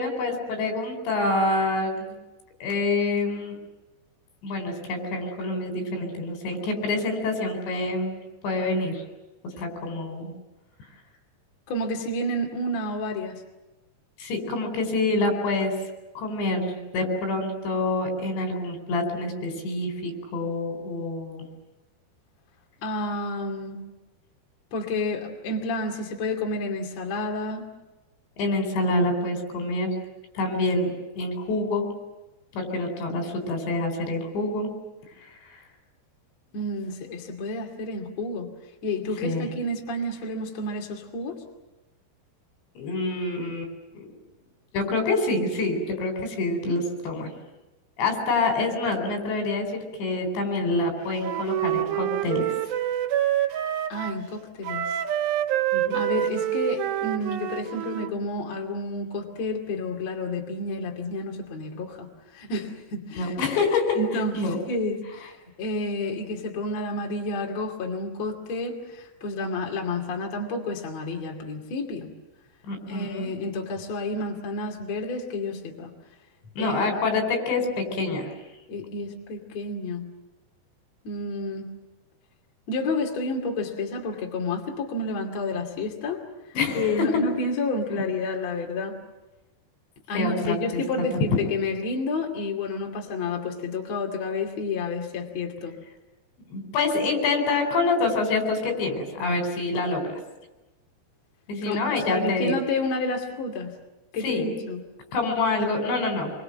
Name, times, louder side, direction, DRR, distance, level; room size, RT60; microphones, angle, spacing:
voice 1, 0.0-2.2 2.6-3.6 4.4-9.0 9.6-10.3 14.2-15.7 16.2-21.5 28.4-29.9 30.4-31.9 32.5-34.7 35.4-35.6 39.2-39.5 42.8-44.2 44.7-47.3 48.0-52.5 55.7-56.0 63.2-64.0 64.3-64.6 72.6-73.3 76.6-78.3 86.5-87.2 90.1-90.8 91.1-91.2 96.5-100.2 101.5-102.5 104.2-104.5 105.1-106.3, left 3 dB, 75° left, 5 dB, 6.4 m, -26 dB
voice 2, 11.7-13.4 22.8-23.8 24.7-27.6 36.5-38.5 38.8-41.4 53.9-54.9 55.9-63.4 63.9-64.4 64.7-72.1 72.9-75.9 76.6-76.8 77.1-77.2 78.7-80.1 81.0-81.7 82.7-86.2 86.7-89.0 90.1-95.7 101.6-103.7 104.1-104.8, left 2 dB, 45° left, 1 dB, 3.2 m, -30 dB
Wind instrument woodwind instrument, 51.2-54.2 54.6-58.1, right 12 dB, 75° right, 3.0 m, -27 dB
25.5 x 24.0 x 7.8 m, 1.1 s
omnidirectional pair, 5.2 m